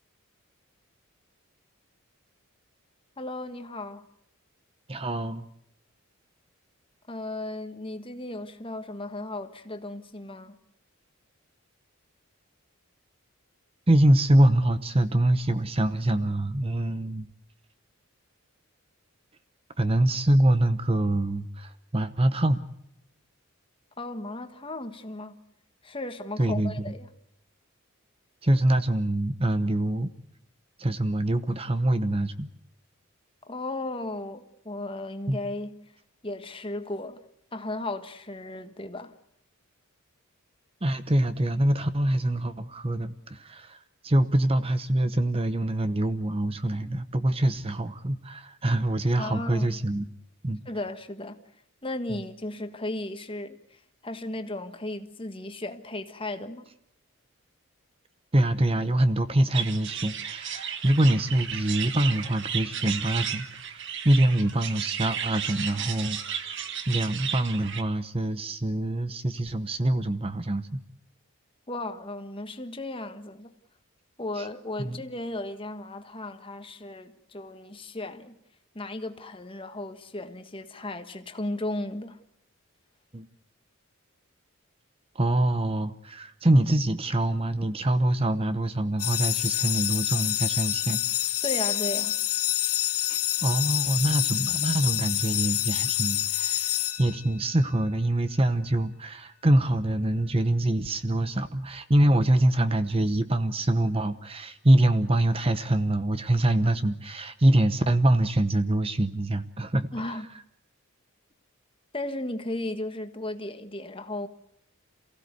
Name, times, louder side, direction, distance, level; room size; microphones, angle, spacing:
voice 1, 3.2-4.0 7.1-10.6 24.0-25.3 25.8-27.1 33.5-35.7 36.2-37.3 37.5-39.1 49.2-49.7 50.6-51.4 51.8-56.7 71.7-73.5 74.2-78.3 78.7-82.2 91.4-92.2 109.9-110.3 111.9-114.3, left 2 dB, 25° left, 1.5 m, -35 dB
voice 2, 4.9-5.4 13.9-17.3 19.8-22.6 26.4-26.7 28.4-30.1 30.8-32.5 35.3-35.4 40.8-50.0 50.4-50.6 52.1-52.2 58.3-70.8 74.4-74.5 74.8-75.0 83.1-83.3 85.1-91.0 93.1-110.2, right 1 dB, 25° right, 0.9 m, -25 dB
sound 1, 59.5-67.8, right 8 dB, 55° right, 1.7 m, -34 dB
sound 2, 89.0-97.7, left 14 dB, 85° left, 1.4 m, -27 dB
28.0 x 16.5 x 8.1 m
head